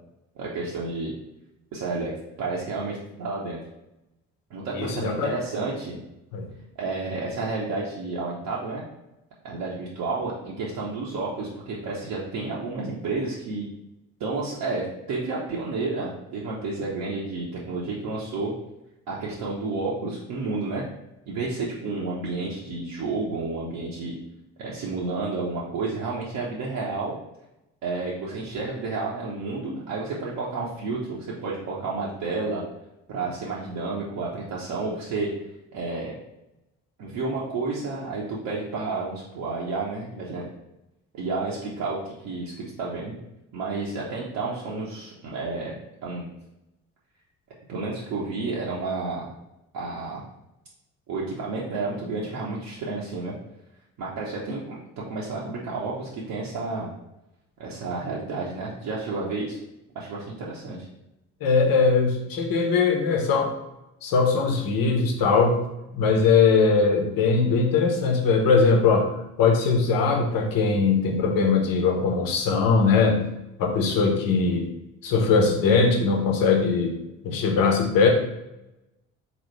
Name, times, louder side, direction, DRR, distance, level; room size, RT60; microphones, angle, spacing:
voice 1, 0.3-1.1 1.7-2.1 2.4-3.6 4.5-6.0 6.8-8.8 9.4-13.7 14.2-18.5 19.1-20.8 21.3-24.1 24.6-27.1 27.8-32.6 33.1-35.3 35.7-36.2 37.0-40.5 41.1-43.2 43.5-46.3 47.7-49.3 49.7-50.2 51.1-53.3 54.0-56.9 57.6-59.6 59.9-60.9, right 3 dB, 55° right, -6 dB, 0.9 m, -31 dB
voice 2, 4.7-5.3 6.3-6.5 61.4-63.5 64.0-65.6 65.9-69.1 69.4-73.2 73.6-74.7 75.0-76.9 77.2-78.1, left 4 dB, 55° left, 1 dB, 1.1 m, -21 dB
4.0 x 3.1 x 3.2 m, 0.90 s
hypercardioid pair, 50°, 40 cm